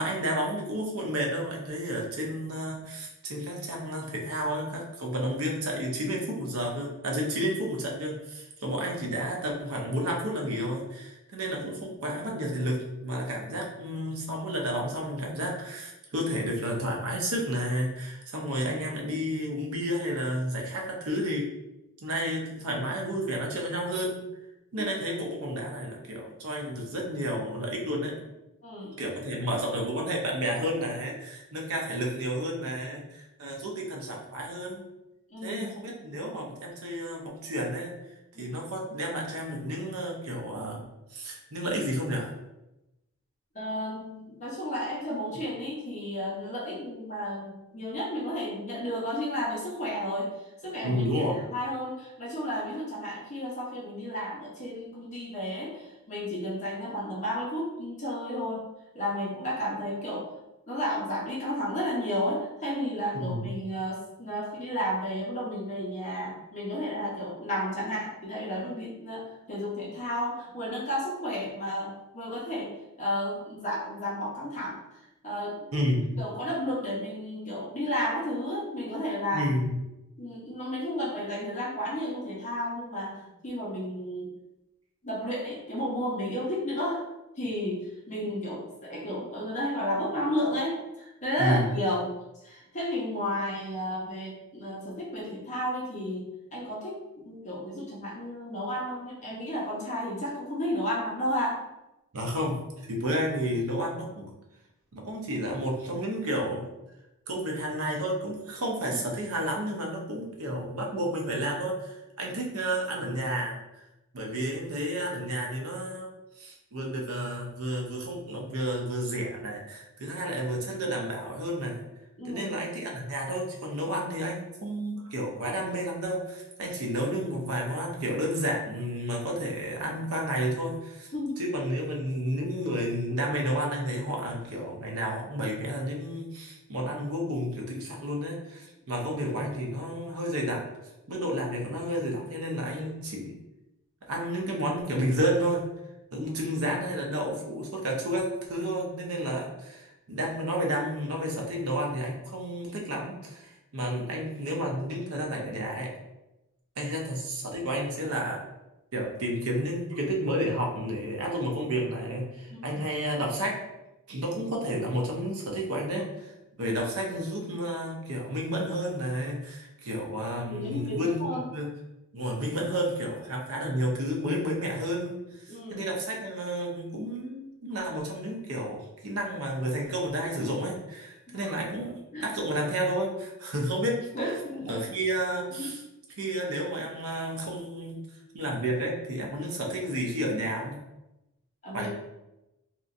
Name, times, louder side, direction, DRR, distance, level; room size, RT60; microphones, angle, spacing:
voice 1, 0.0-21.5 22.0-24.2 24.7-28.2 29.0-34.8 35.4-37.9 38.4-42.3 50.8-51.4 63.1-63.5 75.7-76.2 79.3-79.8 91.4-91.7 102.1-102.6 102.9-104.3 104.9-106.7 107.3-113.8 114.1-116.1 116.4-121.8 122.2-140.6 141.1-143.3 144.1-145.7 146.1-155.9 156.8-158.4 158.9-163.6 164.1-171.7 172.1-184.3 184.6-185.8 186.2-188.0 188.3-190.8 191.7-191.9, equal, 80° right, -1 dB, 0.7 m, -31 dB
voice 2, 11.5-11.8 24.8-24.9 28.6-29.0 35.3-35.6 38.3-38.4 43.5-50.3 50.6-51.0 51.3-58.7 58.9-60.3 60.7-72.7 73.0-74.8 75.2-75.9 76.2-79.5 80.2-84.3 85.0-87.1 87.4-92.1 92.4-96.2 96.5-97.0 97.2-101.6 108.9-109.0 122.2-122.5 131.1-131.3 146.3-146.4 162.5-162.8 166.7-166.8 170.4-171.5 175.5-175.9 182.1-182.3 184.1-184.9 185.5-185.7 191.6-191.9, equal, 35° left, -5 dB, 0.8 m, -32 dB
2.9 x 2.5 x 2.5 m, 0.93 s
head